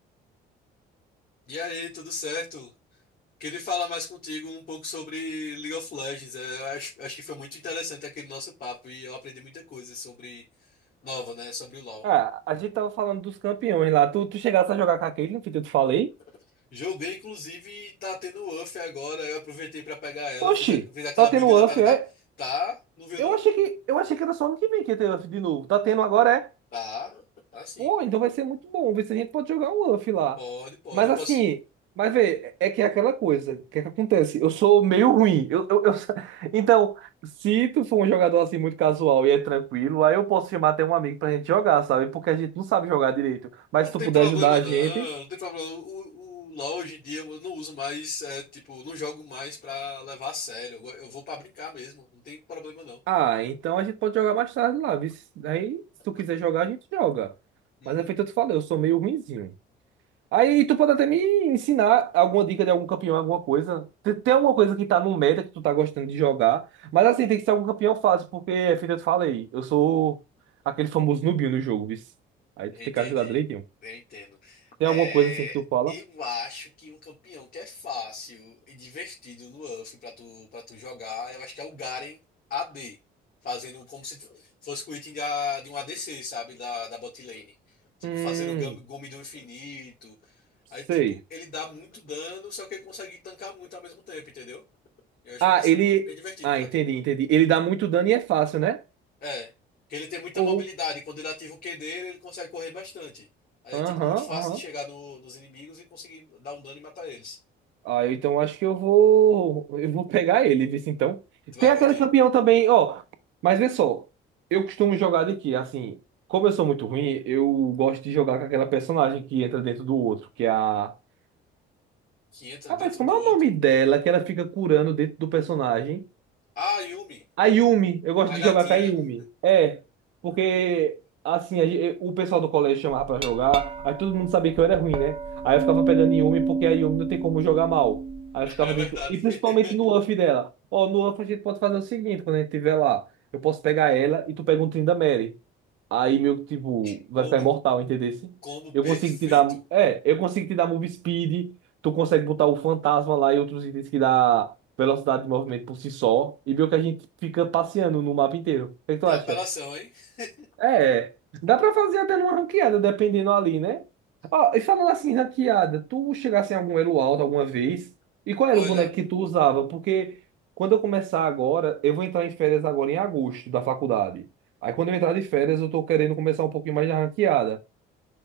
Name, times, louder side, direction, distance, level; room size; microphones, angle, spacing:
voice 1, 1.5-2.7 3.4-10.8 11.0-12.1 16.7-22.0 22.4-23.4 26.7-27.2 27.5-27.9 30.4-31.4 43.8-53.0 57.8-58.1 72.7-73.4 73.8-75.5 75.9-82.2 82.5-83.0 83.4-87.7 88.0-90.4 90.7-94.6 95.2-95.8 96.1-96.8 99.2-99.5 99.9-103.3 103.6-107.4 111.5-112.0 122.3-123.3 126.6-127.2 128.3-128.9 130.3-130.4 138.4-139.7 146.8-147.5 148.4-149.6 159.0-160.5 168.5-168.9, left 4 dB, 50° left, 2.7 m, -36 dB
voice 2, 12.0-16.1 20.4-20.8 21.2-22.0 23.2-26.5 27.8-30.4 30.9-31.6 32.0-37.1 37.4-45.0 53.1-57.3 57.9-59.5 60.3-66.7 66.9-70.2 70.6-72.0 72.6-73.6 74.8-75.3 75.7-75.9 88.0-88.7 90.9-91.2 95.4-96.1 96.4-98.8 100.4-100.6 103.7-104.6 107.8-111.2 111.6-113.0 113.4-114.1 114.5-116.0 116.3-120.9 122.7-126.0 127.4-129.8 130.2-131.0 131.2-135.2 135.4-138.0 138.3-143.1 143.3-145.3 145.9-148.3 148.7-151.6 151.8-154.5 154.8-159.4 160.6-161.1 161.4-163.8 164.3-167.9 168.3-170.2 170.6-174.2 174.6-177.6, right 11 dB, 80° right, 1.2 m, -23 dB
Glass, 132.9-139.1, right 5 dB, 30° right, 0.7 m, -28 dB
6.3 x 3.4 x 5.9 m
cardioid pair, 100°, 19 cm